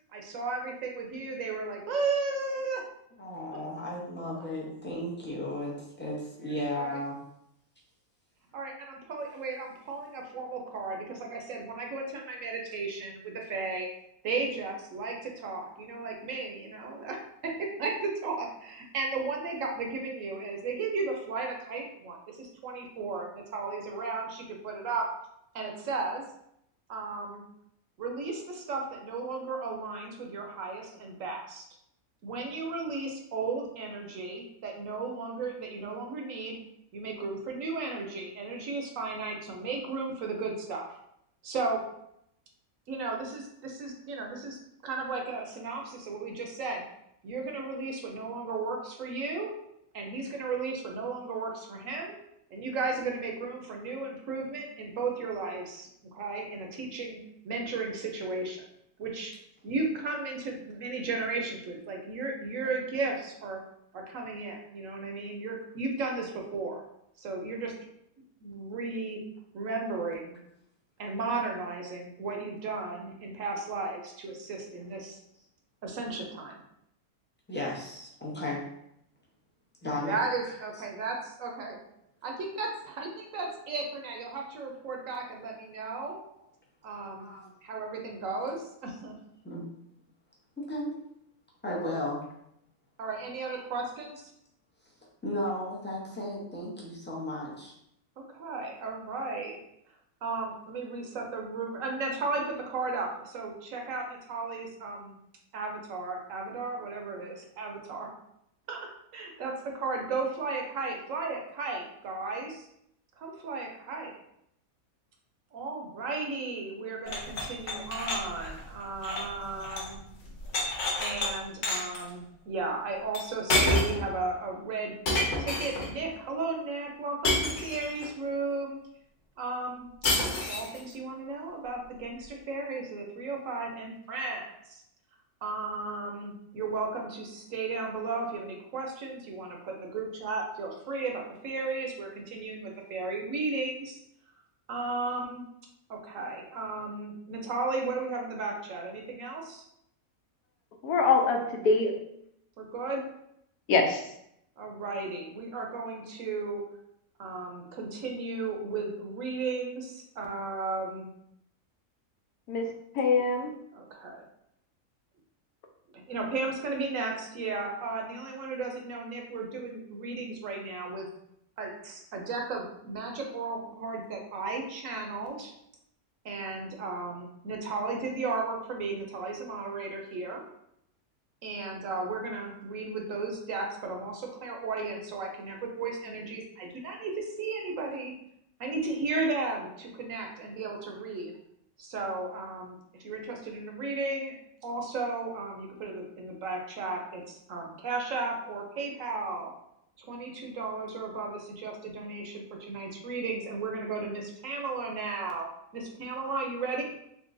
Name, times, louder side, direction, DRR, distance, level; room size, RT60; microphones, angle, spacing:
voice 1, 0.1-2.8 6.7-7.0 8.5-13.9 14.2-17.2 17.4-25.1 25.5-26.2 26.9-27.4 28.0-31.6 32.2-36.6 36.9-41.0 41.4-41.8 42.9-46.8 47.2-49.5 49.9-52.2 52.5-57.2 57.4-58.6 59.0-59.3 59.6-63.6 63.9-66.8 67.2-67.7 68.4-69.2 69.5-70.4 71.0-75.2 75.8-76.6 80.0-81.8 82.2-86.2 86.8-89.2 93.0-94.3 98.3-99.6 100.2-105.2 105.5-108.1 108.7-108.8 109.1-112.7 113.2-114.2 115.5-120.0 121.0-125.0 125.4-128.8 129.4-129.9 130.1-134.8 135.4-144.0 144.7-145.4 145.9-149.6 152.6-153.0 154.6-156.6 157.2-161.1 163.7-164.2 165.9-171.1 171.6-175.5 176.2-180.4 181.4-188.1 188.6-191.4 191.8-194.3 194.6-199.5 200.0-205.5 205.7-206.8, right 3 dB, 70° right, 2 dB, 1.0 m, -35 dB
voice 2, 3.2-7.2 77.5-78.6 79.8-80.1 80.4-80.6 87.2-87.5 89.4-89.6 90.7-90.9 91.6-92.2 93.4-93.6 95.2-97.7, left 1 dB, 15° left, -4 dB, 0.4 m, -35 dB
sound 1, 117.1-120.0 120.2-121.3 121.6-122.0 123.1-123.2 123.5-124.1 125.1-125.9 127.2-128.1 130.0-130.8, left 2 dB, 60° left, 1.2 m, -29 dB
voice 3, 150.8-152.0 153.7-154.1 162.5-163.5, left 4 dB, 85° left, 3 dB, 1.1 m, -25 dB
3.7 x 3.5 x 2.5 m, 0.75 s
omnidirectional pair, 1.6 m